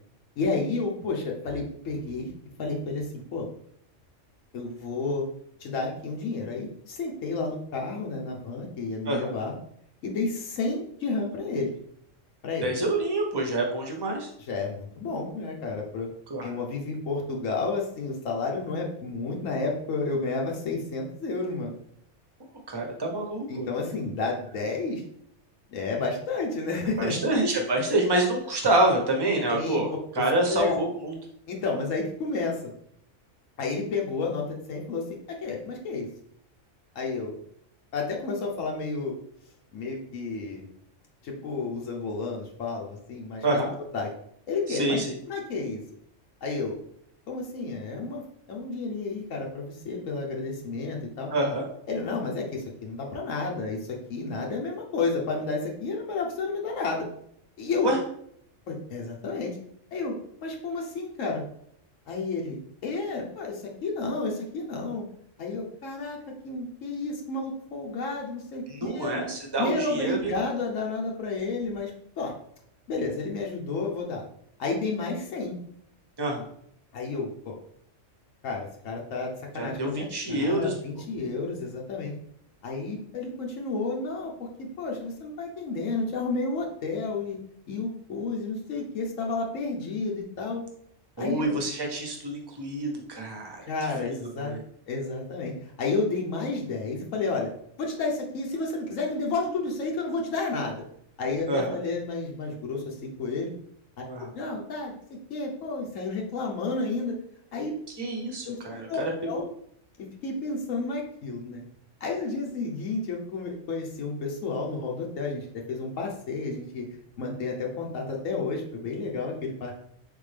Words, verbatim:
E aí eu, poxa, falei, peguei e falei com ele assim: "Pô, eu vou te dar aqui um dinheiro". Aí sentei lá no carro, né, na van que ia me Aham. levar, e dei cem dirham pra ele, pra ele. dez eurinho, pô, já é bom demais. Já é muito bom, né, cara, pra eu Claro. vivo em Portugal, assim, o salário não é muito, na época eu ganhava seiscentos euros, mano. Pô, cara, tá maluco. Então, assim, dá dez é bastante, né. É bastante, é bastante, mas não custava também, né, Sim, pô, o pô, cara super legal. salvou muito. Então, mas aí que começa. Aí ele pegou a nota de cem e falou assim: "Pra quê? Mas que é isso?". Aí eu até começou a falar meio meio que, tipo, os angolanos falam, assim, mas com esse Aham. sotaque. Ele: "Quê? Sim, Mas sim. mas que é isso?". Aí eu: "Como assim? É uma é um dinheirinho aí, cara, pra você, pelo agradecimento e tal". Aham. Ele: "Não, mas é que isso aqui não dá pra nada, isso aqui nada é a mesma coisa, pra me dar isso aqui era melhor você não me dar nada". E Ué? eu Foi exatamente. Aí eu: "Mas como assim, cara?". Aí ele: "É, pô, esse aqui não, esse aqui não". Aí eu: "Caraca, que que isso, que maluco folgado, não sei o Não quê, é, você dá o nem é dinheiro e obrigado a dar nada pra ele, mas, ó, beleza, ele me ajudou, eu vou dar". Aí dei mais cem. Aham. Aí eu: "Pô, cara, esse cara tá de Já sacanagem deu com a minha vinte cara", euros, pô. vinte euros, exatamente. Aí ele continuou: "Não, porque, poxa, você não tá entendendo, eu te arrumei um hotel e e o coisa e não sei o quê, você estava lá perdido e tal". Aí Pô, e eu você já tinha isso tudo incluído, cara, que Cara, filho do exa mãe. exatamente. Aí eu dei mais dez e falei: "Olha, vou te dar isso aqui, se você não quiser, me devolve tudo isso aí que eu não vou te dar nada". Aí até Aham. falei mais mais grosso, assim, com ele. Aí ele: Aham. "Não, tá, não sei o quê", pô, e saiu reclamando ainda. Aí Que isso, eu fiquei cara, o cara pegou loucão e fiquei pensando naquilo, né. Aí no dia seguinte eu come conheci um pessoal no hall do hotel, a gente até fez um passeio, a gente mantém até contato até hoje, foi bem legal aquele pa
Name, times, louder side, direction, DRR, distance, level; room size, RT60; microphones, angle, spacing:
voice 1, 0.4-2.3 2.6-3.5 4.5-5.2 5.6-9.5 10.0-11.7 12.4-12.8 14.5-16.1 16.4-21.7 23.5-25.0 25.7-27.1 29.5-29.8 30.5-30.8 31.5-32.6 33.6-35.0 35.3-36.1 36.9-37.3 37.9-39.2 39.7-40.6 41.2-43.4 43.9-44.1 44.5-45.0 45.3-45.8 46.4-46.8 47.3-48.2 48.5-51.3 51.9-57.1 57.6-57.9 58.7-59.6 59.9-60.2 60.4-61.4 62.1-65.0 65.4-66.2 66.4-69.3 69.6-72.3 72.9-74.2 74.6-75.6 76.9-77.6 78.4-82.1 82.6-87.4 87.7-90.6 91.2-91.6 93.6-94.5 94.9-97.5 97.8-100.8 101.2-103.5 104.0-104.1 104.3-107.2 107.5-107.7 108.5-108.6 108.9-109.4 110.0-111.6 112.0-116.9 117.2-119.7, left 3 dB, 85° left, 0 dB, 1.2 m, -31 dB
voice 2, 12.6-14.3 16.3-16.5 22.7-23.7 27.0-31.1 43.4-43.7 44.7-45.1 51.3-51.7 57.8-58.0 68.7-70.3 76.2-76.5 79.6-80.8 91.2-93.6 94.2-94.6 101.5-101.8 104.1-104.3 108.0-109.1, right 1 dB, 20° right, 1 dB, 0.8 m, -27 dB
4.2 x 3.6 x 3.3 m, 0.68 s
omnidirectional pair, 1.3 m